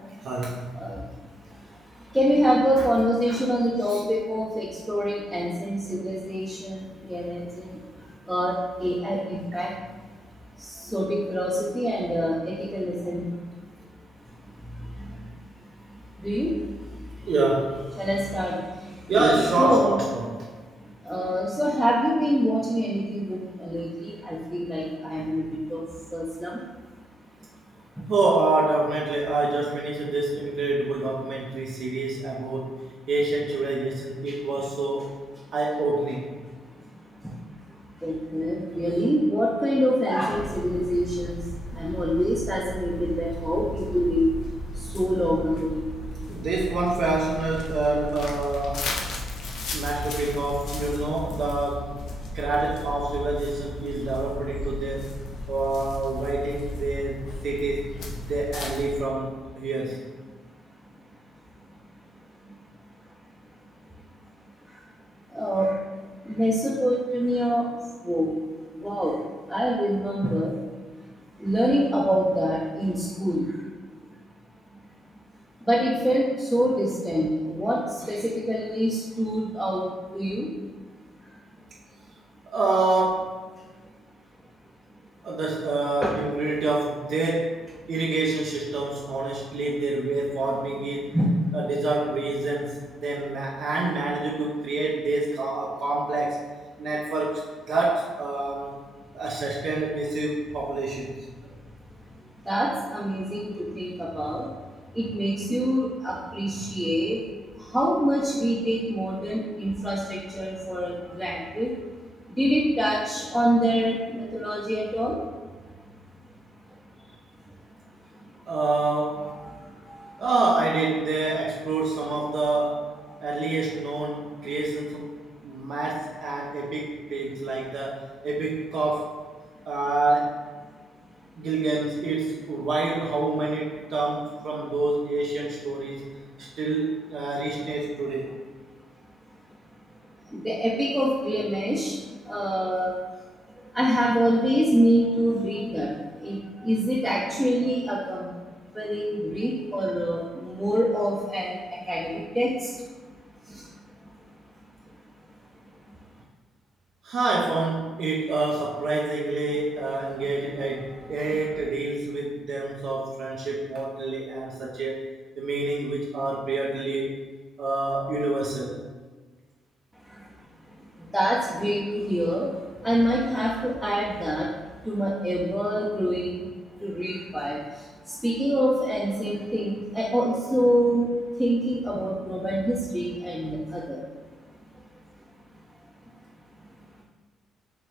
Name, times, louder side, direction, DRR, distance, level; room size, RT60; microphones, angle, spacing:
voice 1, 0.2-0.7 2.8-2.9 3.3-3.4 3.9-4.0 17.3-17.8 19.1-20.4 28.1-32.7 33.1-35.2 35.5-36.3 41.7-41.8 46.3-48.9 49.7-51.9 52.3-55.2 55.5-57.9 58.3-60.0 82.5-83.3 85.2-87.6 87.9-91.1 91.5-96.4 96.8-98.8 99.1-101.1 118.5-119.3 120.2-122.9 123.2-125.1 125.4-129.1 129.7-130.4 131.4-136.2 136.6-138.3 157.0-165.0 165.4-167.2 167.6-168.8, right 2 dB, 65° right, -3 dB, 0.6 m, -27 dB
voice 2, 2.1-6.8 7.1-7.5 8.3-8.5 8.8-9.8 10.9-13.3 16.2-16.5 18.0-18.6 19.1-19.3 19.6-20.0 21.1-25.8 26.1-26.5 38.0-41.4 41.8-44.3 44.9-45.8 65.3-65.7 66.3-67.7 68.1-68.3 68.8-69.2 69.5-70.6 71.4-73.4 75.7-77.8 78.1-79.8 80.1-80.5 86.0-86.1 91.1-91.3 102.5-104.5 105.0-107.2 107.7-111.7 112.4-115.2 140.3-141.9 142.3-142.9 143.7-145.9 146.2-148.3 148.8-151.5 151.9-152.5 171.1-172.5 172.8-174.5 174.9-176.4 176.8-177.6 178.2-181.1 181.4-184.0, equal, 5° right, -4 dB, 0.6 m, -25 dB
sound 1, 40.3-59.0, left 1 dB, 75° left, 0.6 m, -35 dB
4.5 x 3.0 x 3.2 m, 1.4 s
cardioid pair, 90°, 0 cm